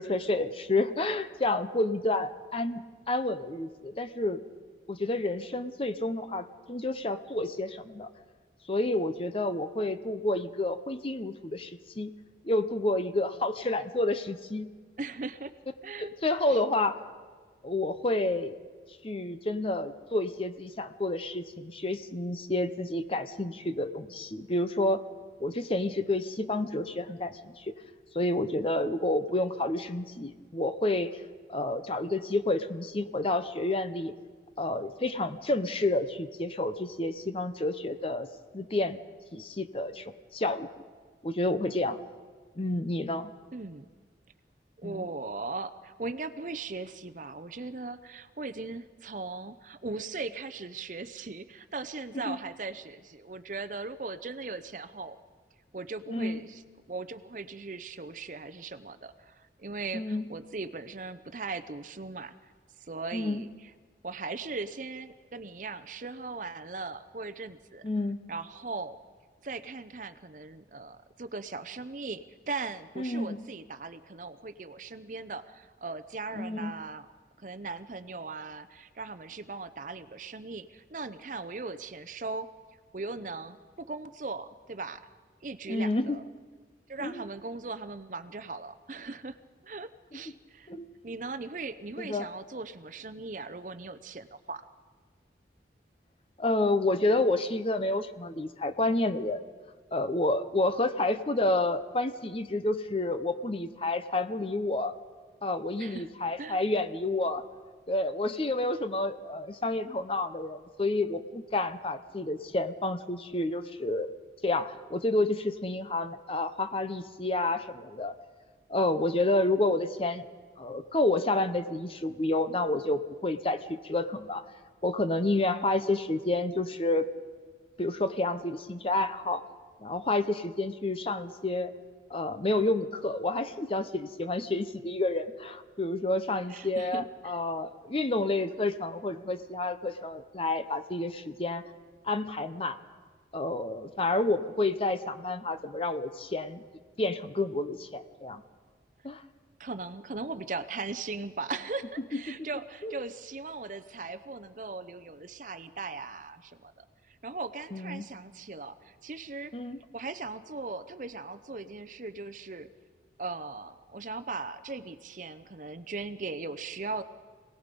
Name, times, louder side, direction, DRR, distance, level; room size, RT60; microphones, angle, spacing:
voice 1, 0.0-4.4 4.9-8.1 8.7-12.1 12.4-14.7 16.0-17.0 17.6-18.6 19.0-25.0 25.4-27.7 28.1-31.1 31.5-34.1 34.6-38.3 38.5-39.0 39.3-40.7 41.2-42.0 42.6-43.3 44.8-45.1 52.2-52.4 56.1-56.4 59.9-60.2 63.1-63.4 67.8-68.2 73.0-73.5 76.3-76.8 85.7-86.2 87.0-87.2 90.1-90.2 90.7-91.0 92.0-92.3 96.4-99.4 99.9-104.9 105.4-107.4 107.9-114.1 114.4-118.1 118.7-120.2 120.6-124.5 124.8-127.1 127.8-129.4 129.8-131.7 132.1-141.6 142.0-142.8 143.3-146.6 147.0-148.4 149.0-149.2 152.1-152.4 152.8-152.9 157.7-158.0 159.5-159.8, left 2 dB, 30° left, 11 dB, 0.8 m, -29 dB
voice 2, 15.0-15.5 15.8-16.1 16.5-16.6 43.5-43.9 44.8-55.2 55.7-56.6 56.9-62.5 62.8-63.5 64.0-67.8 68.3-69.0 69.4-77.1 77.4-82.5 82.9-85.0 85.4-86.2 86.9-89.4 89.6-90.7 91.0-94.6 105.8-106.1 106.4-106.6 136.5-137.3 137.9-138.0 149.6-159.5 159.9-162.7 163.2-167.0, right 3 dB, 45° right, 12 dB, 0.7 m, -39 dB
26.5 x 18.5 x 5.3 m, 1.5 s
head